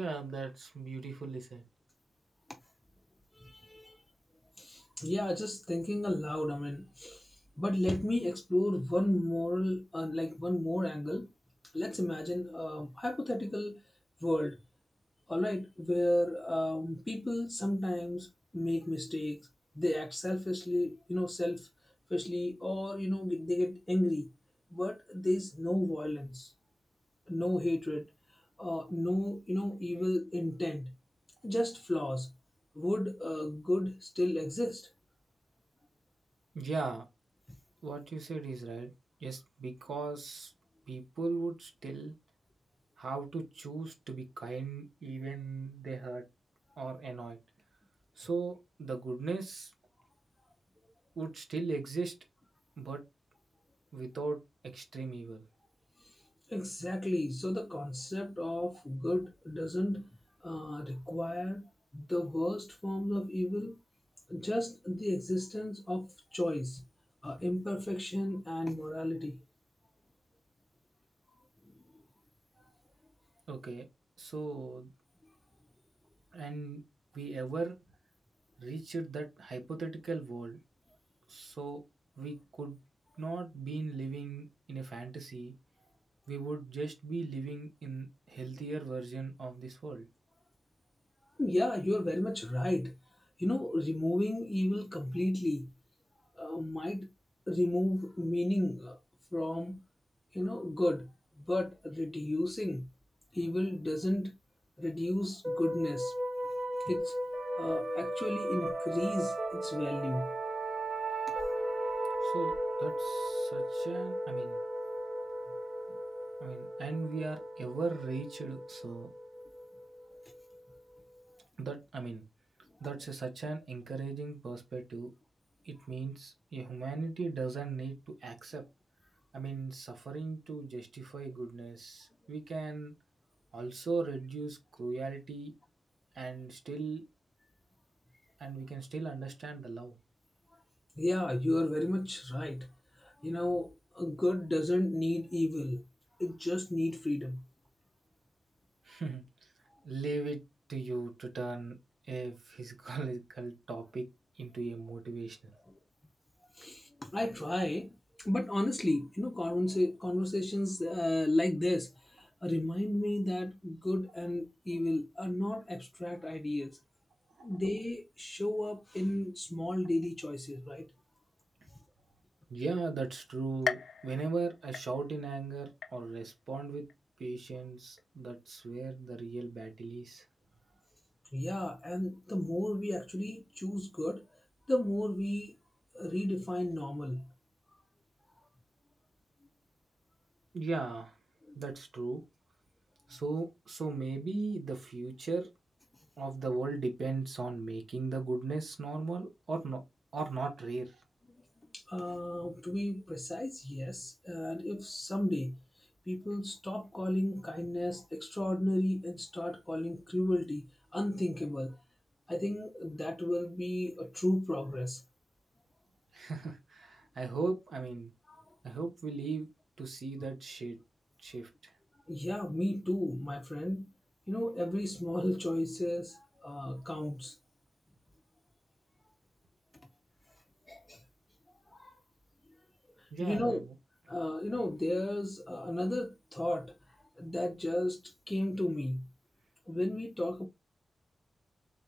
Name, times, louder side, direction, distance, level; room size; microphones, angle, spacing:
voice 1, 0.0-1.6 36.5-37.0 37.8-38.9 39.2-40.5 40.9-42.1 43.0-46.2 46.8-47.4 48.2-49.7 51.2-52.1 52.8-53.0 53.9-55.4 73.5-73.9 74.2-74.9 76.3-76.8 77.1-77.8 78.6-80.6 81.3-81.8 82.2-82.8 83.2-85.5 86.3-90.1 112.2-114.6 116.4-119.1 121.6-122.2 122.8-125.1 125.6-128.6 129.3-132.9 133.5-135.5 136.1-137.0 138.4-139.9 148.8-149.2 149.8-150.4 150.7-151.8 152.1-154.1 154.4-155.4 167.4-167.5 172.5-176.9 177.2-180.2 190.5-191.1 191.6-192.2 193.1-195.5 196.2-199.8 200.1-201.0 216.1-218.1 218.6-219.5 219.8-220.8 221.2-221.7 233.1-233.6, right 3 dB, 75° right, 0.9 m, -38 dB
voice 2, 3.3-4.0 4.6-11.3 11.7-13.8 14.2-14.6 15.3-19.5 19.8-21.7 22.1-24.3 24.7-26.5 27.3-28.1 28.3-30.9 31.4-32.3 32.8-34.9 50.8-50.9 56.0-56.1 56.5-60.1 60.4-61.7 61.9-63.8 64.3-66.8 67.2-69.4 72.6-72.7 85.8-85.9 91.4-92.9 93.4-95.7 96.4-97.1 97.5-99.0 99.3-99.7 100.3-101.1 101.4-102.9 103.3-104.3 104.8-106.1 106.8-107.2 107.5-110.3 141.0-142.7 142.9-145.8 146.2-147.4 156.5-166.8 167.4-170.8 181.3-184.2 184.7-185.6 185.9-187.3 191.4-191.6 201.7-210.7 210.9-211.7 212.3-215.0 218.3-218.4 222.1-223.9 224.3-227.4 230.7-231.0 231.7-232.0 233.0-233.6 234.1-239.1 239.7-240.5, left 1 dB, 15° left, 0.5 m, -33 dB
sound 1, 105.4-120.8, right 1 dB, 20° right, 0.8 m, -36 dB
sound 2, 173.6-175.4 175.8-176.4 176.9-177.0 178.0-178.1, left 6 dB, 80° left, 0.3 m, -39 dB
3.6 x 3.4 x 2.7 m
wide cardioid pair, 110°, 0 cm